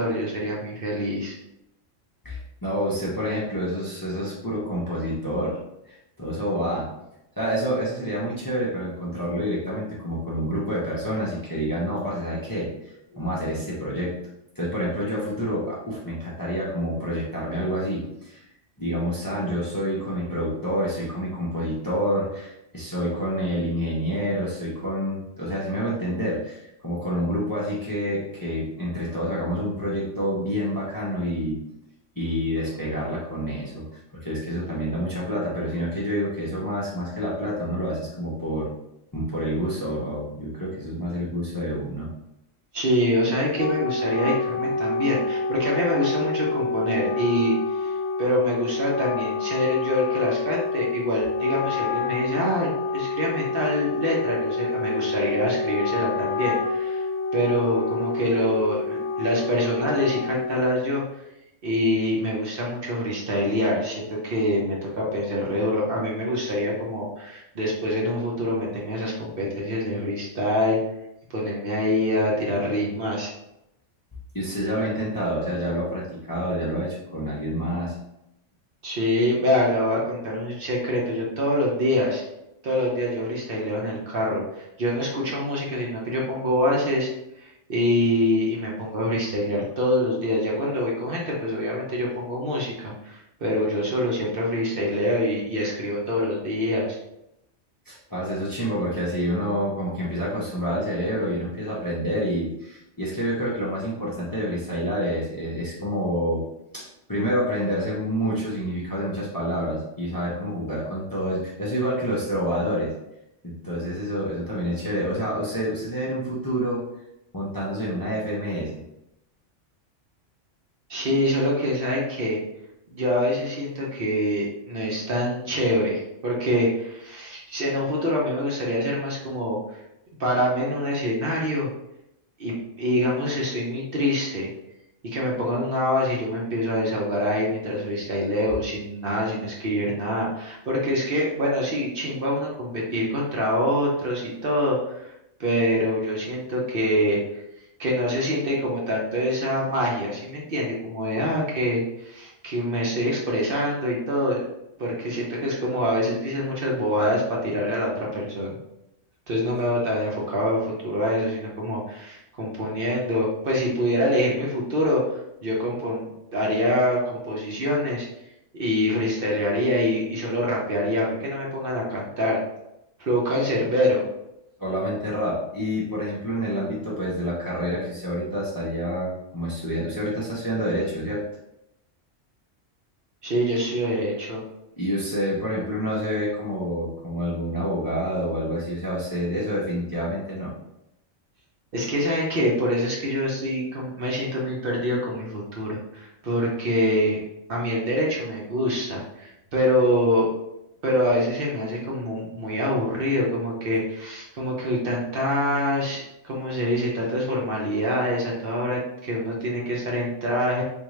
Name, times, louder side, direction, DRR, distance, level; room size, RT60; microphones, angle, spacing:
voice 1, 0.0-1.4 42.7-47.9 48.2-57.0 57.3-61.0 61.6-70.8 71.3-73.3 78.8-82.2 82.6-87.1 87.4-97.0 120.9-122.4 122.9-129.8 130.2-131.7 132.4-134.5 135.0-145.1 145.4-147.4 147.8-154.4 154.8-158.6 159.3-168.1 168.5-172.4 173.0-174.0 183.2-184.4 191.7-197.2 197.5-200.3 200.8-210.6, equal, 55° right, -3 dB, 0.9 m, -25 dB
voice 2, 2.2-5.6 5.9-6.9 7.4-14.2 14.5-18.5 18.8-31.6 32.2-38.7 39.1-42.1 74.3-78.0 97.9-106.4 106.7-112.9 113.4-116.9 117.3-118.8 174.6-181.2 184.8-190.5, equal, 20° left, -6 dB, 0.6 m, -28 dB
Wind instrument woodwind instrument, 43.3-60.8, left 3 dB, 85° left, 1.0 m, -27 dB
3.6 x 2.5 x 3.1 m, 0.85 s
omnidirectional pair, 1.2 m